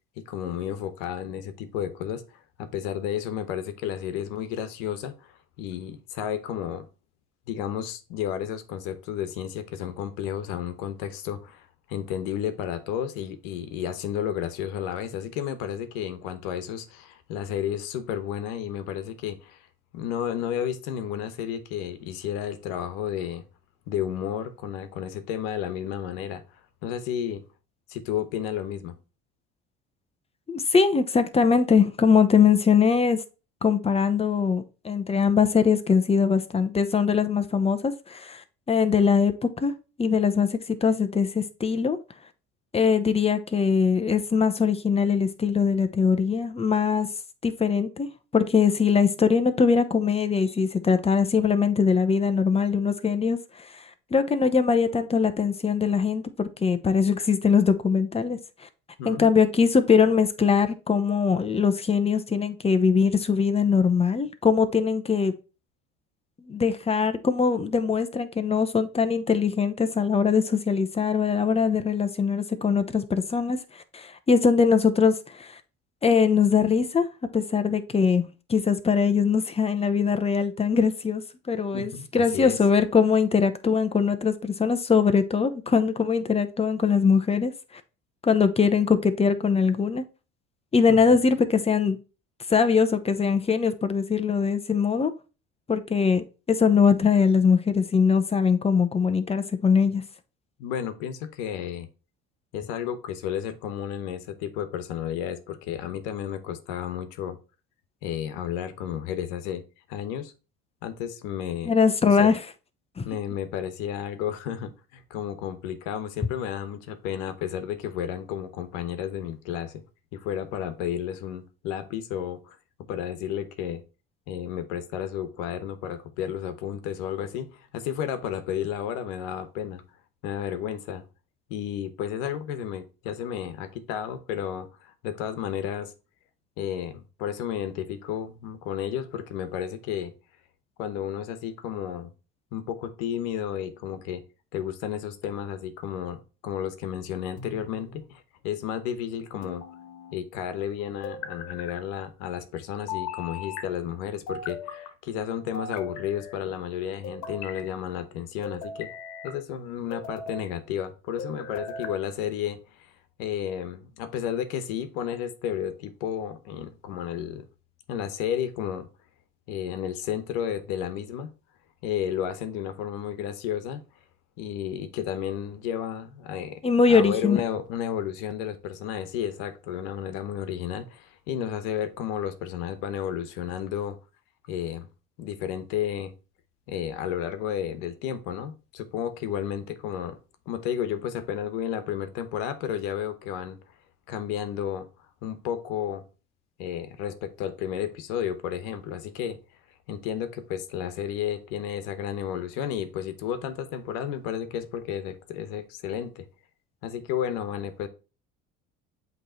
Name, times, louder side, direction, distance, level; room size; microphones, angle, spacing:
voice 1, 0.3-6.9 7.5-19.7 19.9-23.4 23.9-27.4 27.9-29.0 59.0-59.3 81.7-82.6 90.9-91.0 100.6-101.9 102.5-107.4 108.0-109.6 109.9-110.3 110.8-111.7 112.2-112.3 113.0-119.8 120.1-122.6 122.9-123.8 124.3-129.8 130.2-131.0 131.5-135.9 136.6-140.1 140.8-142.1 142.5-144.2 144.5-149.6 150.1-158.9 159.2-162.9 163.2-167.5 167.9-168.9 169.5-171.3 171.8-173.8 174.4-176.6 176.9-184.0 184.5-184.9 185.2-186.1 186.7-190.2 190.5-193.6 194.1-194.9 195.2-196.0 196.6-199.4 199.9-206.3 206.8-207.9, left 9 dB, 90° left, 1.1 m, -32 dB
voice 2, 30.5-33.2 33.6-39.7 40.0-42.0 42.7-47.1 47.4-48.1 48.3-53.8 54.1-58.4 59.0-65.3 66.5-73.6 73.9-75.6 76.0-77.0 77.3-78.2 78.5-81.2 81.5-87.5 88.2-90.0 90.7-92.0 92.5-95.1 95.7-100.0 111.6-112.4 113.0-113.1 176.6-177.4, left 6 dB, 20° left, 0.8 m, -22 dB
sound 1, 147.4-148.0 149.4-150.2 151.0-151.8 152.9-153.6 154.3-154.9 155.5-156.4 157.0-157.7 158.4-159.3 159.9-160.5 161.2-162.0, left 5 dB, 75° left, 1.3 m, -38 dB
7.9 x 3.3 x 4.4 m
cardioid pair, 110°, 29 cm